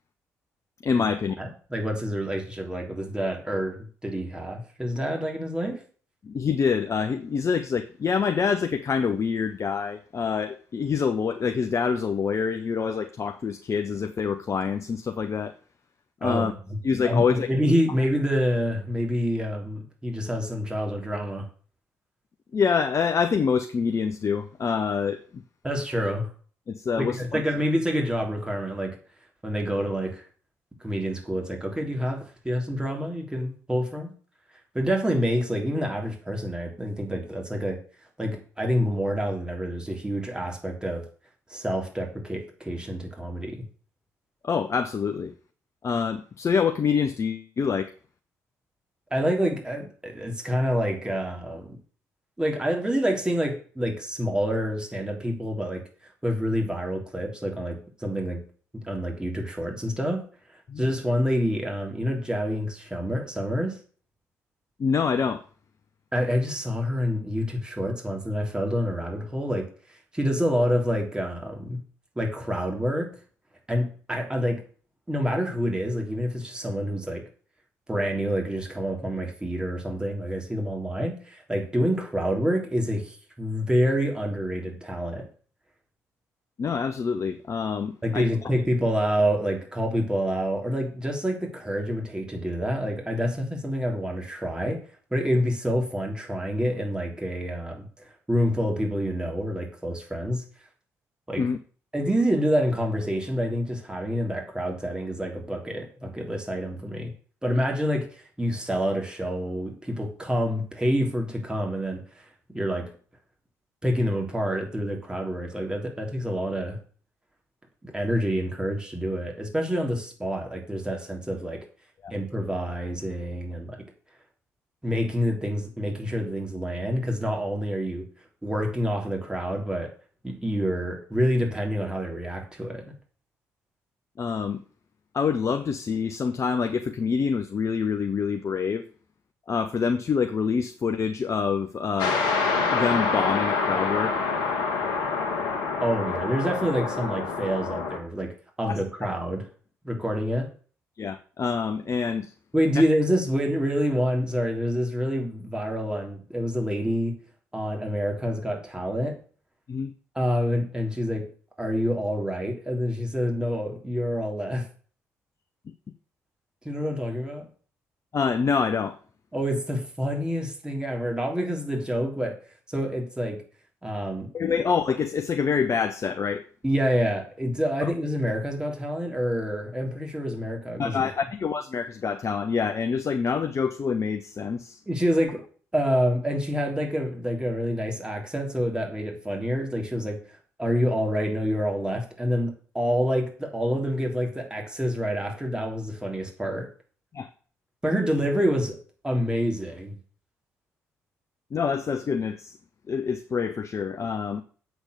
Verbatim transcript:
in my opinion. Like, what's his relationship like with his dad? Or did he have his dad like in his life? He did. Uh, he, he's like, he's like, yeah, my dad's like a kind of weird guy. Uh, he's a lawyer. Like his dad was a lawyer. He would always like talk to his kids as if they were clients and stuff like that. Um, uh, he was like always like maybe he, maybe the maybe um, he just has some childhood drama. Yeah, I, I think most comedians do. Uh, That's true. It's uh, like, what's, it's like a, maybe it's like a job requirement. Like when they go to like comedian school, it's like, okay, do you have do you have some drama you can pull from? But it definitely makes like even the average person, I think like that's like a like I think more now than ever there's a huge aspect of self-deprecation to comedy. Oh, absolutely. Uh, so yeah, what comedians do you, you like? I like like it's kind of like um, like I really like seeing like like smaller stand-up people, but like with really viral clips, like on like something like on like YouTube Shorts and stuff. There's this one lady, um, you know, Jiaoying Summers. No, I don't. I, I just saw her on YouTube Shorts once and I fell down a rabbit hole. Like she does a lot of like um like crowd work, and I, I like no matter who it is, like even if it's just someone who's like brand new, like just come up on my feed or something, like I see them online, like doing crowd work is a very underrated talent. No, absolutely. Um, like they I, just pick people out, like call people out, or like just like the courage it would take to do that. Like I, that's definitely something I would want to try, but it would be so fun trying it in like a um, room full of people you know or like close friends. Like mm-hmm. It's easy to do that in conversation, but I think just having it in that crowd setting is like a bucket bucket list item for me. But imagine like you sell out a show, people come, pay for to come, and then you're like picking them apart through the crowd work. Like that, that takes a lot of energy and courage to do it, especially on the spot. Like there's that sense of like yeah. improvising and like making the things, making sure the things land. Because not only are you working off of the crowd, but you're really depending on how they react to it. Um, I would love to see sometime, like if a comedian was really, really, really brave, uh, for them to like release footage of uh, them bombing at crowd work. Oh yeah, there's definitely like some like fails out there, like of the crowd recording it. Yeah. Um. And wait, dude, there's this really one. Sorry, there's this really viral one. It was a lady on America's Got Talent. Mm-hmm. Um, and, and she's like, "Are you all right?" And then she says, "No, you're all left." Do you know what I'm talking about? Uh, no, I don't. Oh, it's the funniest thing ever. Not because of the joke, but so it's like, um, wait, wait, oh, like it's it's like a very bad set, right? Yeah, yeah. It's uh, I think it was America's Got Talent, or I'm pretty sure it was America. Uh, I, I think it was America's Got Talent. Yeah, and just like none of the jokes really made sense. She was like, um, and she had like a like a really nice accent, so that made it funnier. Like she was like, "Are you all right? No, you're all left." And then all like the, all of them give like the X's right after. That was the funniest part. Yeah, but her delivery was amazing. No, that's that's good, and it's it's brave for sure. Um,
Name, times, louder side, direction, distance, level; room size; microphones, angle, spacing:
voice 1, 0.8-1.4 6.2-15.5 16.2-16.5 16.8-17.5 22.5-25.4 26.7-27.4 44.4-45.3 45.8-47.9 60.7-60.8 64.8-65.4 86.6-88.3 101.4-101.6 122.0-122.1 134.2-134.6 135.1-138.8 139.5-142.2 142.7-144.2 148.6-148.8 151.0-152.3 152.7-152.8 159.7-159.9 168.1-169.0 174.3-176.4 180.8-184.8 197.1-197.3 201.5-202.6 202.9-204.4, left 6 dB, 40° left, 0.8 m, -26 dB
voice 2, 1.4-3.8 4.0-5.8 16.2-16.5 17.0-17.2 17.5-21.5 25.6-26.3 27.0-28.9 29.4-30.2 30.8-34.1 34.7-37.8 38.2-41.0 41.5-43.6 49.1-51.8 52.4-55.8 56.2-58.4 58.7-60.2 60.8-63.8 66.1-69.6 70.1-71.8 72.1-73.1 73.7-74.6 75.1-77.2 77.9-85.3 88.0-94.8 95.1-97.9 98.3-100.4 101.3-101.4 101.9-107.1 107.4-112.2 112.5-112.9 113.8-116.8 117.8-121.6 122.1-123.8 124.8-128.0 128.4-129.9 130.2-132.9 145.8-149.5 149.8-150.5 152.5-157.2 157.5-159.2 160.1-161.3 161.6-164.7 166.6-167.5 169.3-172.4 172.7-173.4 173.8-174.3 176.6-181.0 184.9-185.4 185.7-190.2 190.6-196.7 197.8-198.8 199.0-200.0, equal, 10° right, 3.2 m, -27 dB
sound 1, 142.0-148.0, left 4 dB, 65° left, 1.7 m, -26 dB
8.0 x 6.3 x 8.0 m
figure-of-eight pair, 40°, 8 cm